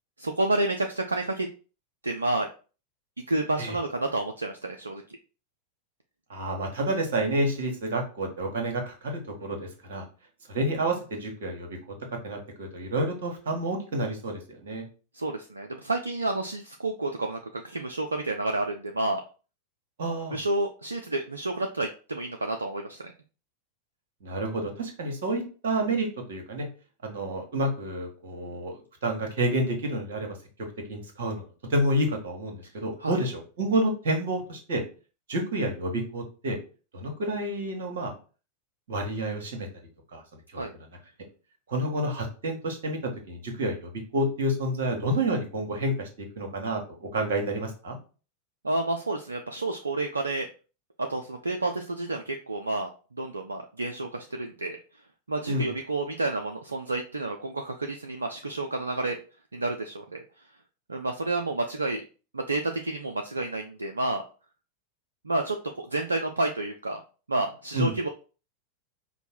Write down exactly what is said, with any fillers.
そこまでめちゃくちゃ金かけて、まあ、行く場所なええ。のかなとは思っちゃいましたね、正直。ああ、ま、ただでさえね、私立学校ってお金がかかるところですから、それに合わせて塾や予備校とかってなってくると、色々と負担も大きくなりそうですよね。そうですね。でも最近あの私立高校とかもなんか学費無償化みたいな流れあるんで、まあ、無ああ。償私立で無償化だったら行ってもいいのかなとは思いましたね。なるほど。確かにそういったメリットというかね、あの、うまくこう、負担が軽減できるのであれば、積極的に使うのはとてもいいかとは思うんですけど、どはい。うでしょう、今後の展望として、塾や予備校ってどのくらいの、まあ、割合を占めたりとか、その教はい。育の中で、この後の発展として見た時に、塾や予備校っていう存在はどのように今後変化していくのかなとお考えになりますか？ああ、ま、そうですね。やっぱ少子高齢化で、あとそのペーパーテスト自体も結構まあ、どんどんまあ、減少化してるんで、ま、塾予うん。備校みたいなもの存在っていうのは今後確実にまあ、縮小化の流れになるでしょうね。うん、ま、それはもう間違いま、データ的にもう間違いないんで、まあ、まあ、ちょっとこう全体のパイというか、まあ、市うん。場規模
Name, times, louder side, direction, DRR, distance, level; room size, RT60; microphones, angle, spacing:
voice 1, 0.2-1.5 2.0-2.5 3.3-5.0 9.4-9.5 15.1-19.2 20.3-23.1 33.0-33.2 40.5-40.7 48.6-50.5 51.0-54.8 55.3-59.2 59.5-60.2 60.9-62.0 62.3-64.2 65.2-67.0 67.3-68.1, right 2 dB, 80° right, 5 dB, 0.4 m, -30 dB
voice 2, 6.3-10.0 10.5-12.0 12.2-14.8 20.0-20.4 24.2-26.7 27.0-30.4 30.9-31.4 31.7-34.8 35.3-36.6 36.9-38.1 38.9-39.7 40.1-40.2 40.5-40.6 41.7-48.0 55.5-55.7 67.7-67.9, right 1 dB, 60° right, 4 dB, 1.3 m, -29 dB
5.2 x 2.1 x 4.4 m, 0.36 s
figure-of-eight pair, 90°, 0 cm